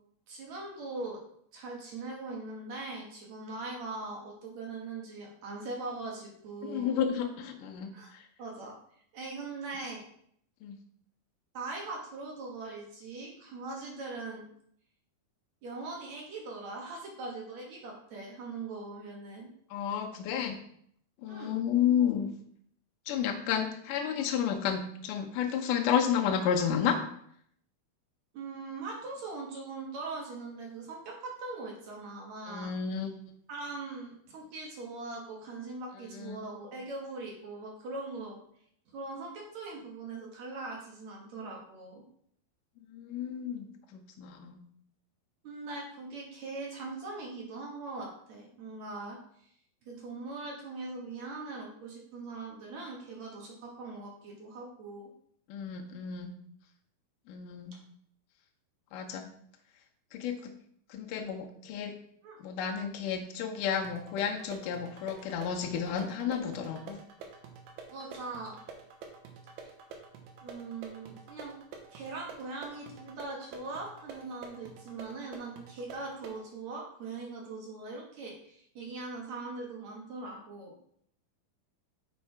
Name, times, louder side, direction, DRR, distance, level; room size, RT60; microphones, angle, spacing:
voice 1, 0.3-1.2 1.5-7.0 7.9-8.1 8.4-8.7 9.1-10.0 11.5-14.5 15.6-19.5 21.3-21.5 28.3-32.7 33.5-38.4 38.9-42.0 45.4-49.2 49.9-55.1 57.7-57.8 62.2-62.4 67.9-68.6 70.4-71.6 71.9-80.7, right 3 dB, 60° right, -1 dB, 2.1 m, -41 dB
voice 2, 6.6-7.9 10.6-10.8 19.7-20.6 21.2-22.3 23.1-27.0 32.5-33.1 36.1-36.4 42.9-44.6 55.5-56.3 57.3-57.7 58.9-59.3 60.1-60.4 60.9-61.9 62.4-67.0, left 8 dB, 70° left, 2 dB, 2.1 m, -31 dB
sound 1, 63.9-76.4, right 5 dB, 80° right, 2.8 m, -48 dB
6.9 x 5.3 x 4.7 m, 0.67 s
omnidirectional pair, 4.5 m